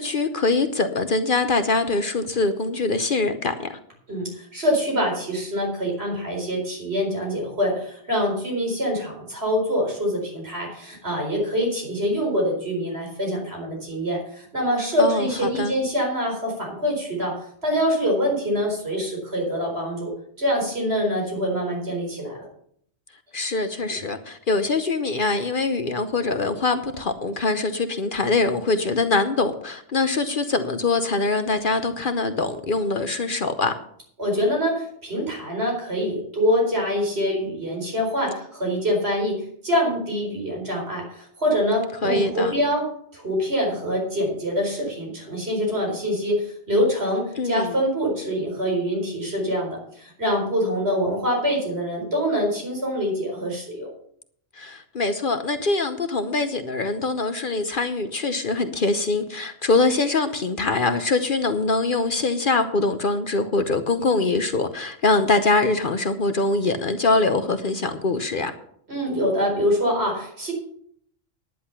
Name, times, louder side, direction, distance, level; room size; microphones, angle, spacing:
voice 1, 0.0-3.8 15.0-15.7 23.3-33.7 42.0-42.5 47.4-47.8 54.5-68.5, left 3 dB, 50° left, 1.0 m, -23 dB
voice 2, 4.1-20.1 20.4-22.4 23.8-24.0 34.2-42.9 43.1-53.9 68.9-70.5, equal, 60° right, 4.8 m, -25 dB
10.5 x 9.9 x 5.8 m
omnidirectional pair, 1.2 m